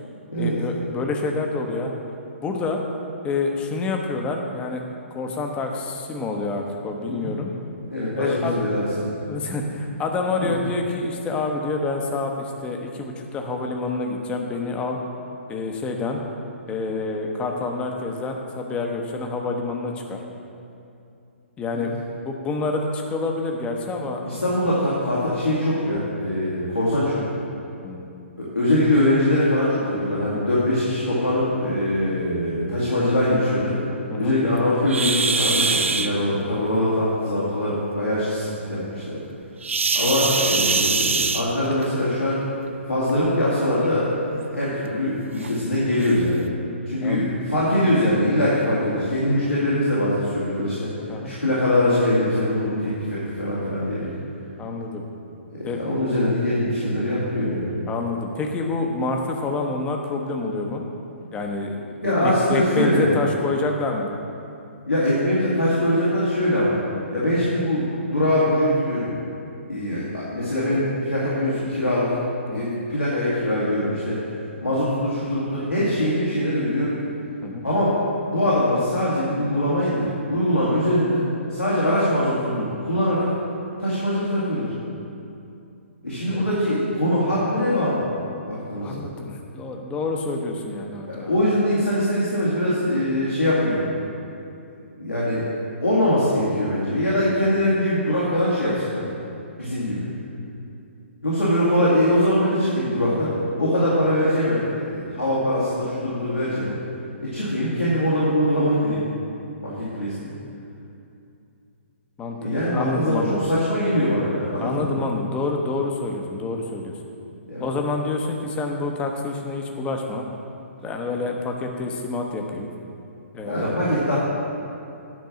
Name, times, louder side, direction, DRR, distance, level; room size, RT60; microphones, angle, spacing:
voice 1, 0.4-1.9 2.4-2.8 3.2-4.8 5.1-7.5 8.2-8.6 9.3-15.0 15.5-16.2 16.7-20.2 21.6-24.2 27.8-28.1 34.1-34.3 38.8-39.1 47.0-47.3 51.1-51.3 54.6-55.0 55.6-55.8 57.9-60.8 61.3-64.2 72.5-72.7 77.4-77.6 86.3-86.4 88.8-91.5 102.9-103.1 112.2-113.4 114.6-116.9 117.6-120.2 120.8-122.7 123.3-123.8, left 3 dB, 15° left, 2 dB, 0.8 m, -28 dB
voice 2, 7.9-9.1 21.7-21.9 24.2-27.3 28.4-33.8 34.2-39.2 39.9-42.4 42.9-44.1 44.4-46.5 46.9-50.9 51.2-54.1 55.5-57.7 62.0-63.1 64.9-66.8 67.1-69.1 69.7-72.1 72.5-74.2 74.6-76.9 77.6-78.0 78.3-83.3 83.8-84.7 86.0-88.1 88.5-89.1 91.1-93.8 95.0-95.4 95.8-99.1 99.6-100.1 101.2-106.8 107.3-109.0 109.6-110.3 112.4-115.0 117.5-117.7 123.4-124.2, left 1 dB, 85° left, -9 dB, 2.2 m, -22 dB
sound 1, 34.9-36.1 39.6-41.9 43.1-43.3 43.8-43.9 44.5-44.6 45.4-45.5 46.0-46.2, right 4 dB, 70° right, 0.5 m, -23 dB
9.2 x 4.6 x 7.5 m, 2.7 s
figure-of-eight pair, 125°, 7 cm